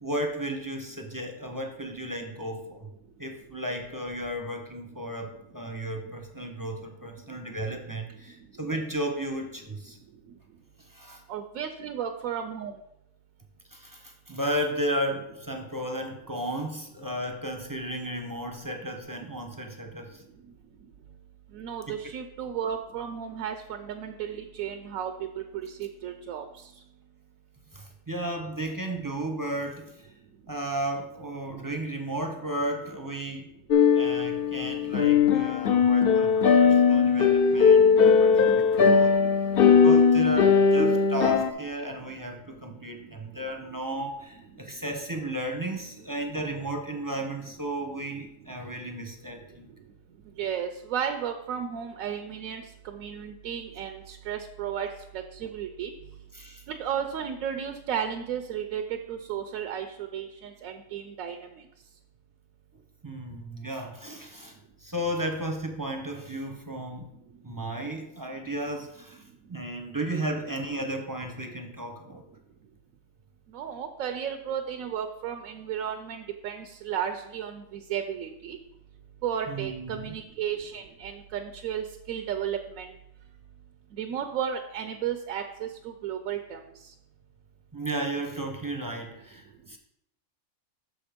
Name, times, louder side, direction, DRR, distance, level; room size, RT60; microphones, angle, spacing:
voice 1, 0.0-2.9 3.2-10.0 10.8-11.2 13.7-20.2 27.7-30.1 30.5-33.5 33.9-39.2 39.8-49.7 56.3-56.6 63.0-67.1 67.4-69.2 69.5-72.2 79.5-80.0 87.7-89.8, right 1 dB, 20° right, 4 dB, 0.5 m, -34 dB
voice 2, 11.3-12.7 21.5-26.4 50.4-54.9 55.1-55.9 56.7-58.8 59.1-61.4 73.5-78.6 79.2-82.9 84.0-86.6, right 8 dB, 85° right, 5 dB, 1.0 m, -33 dB
sound 1, 33.7-41.5, left 6 dB, 60° left, 0.6 m, -19 dB
6.5 x 5.1 x 5.1 m, 0.82 s
omnidirectional pair, 1.4 m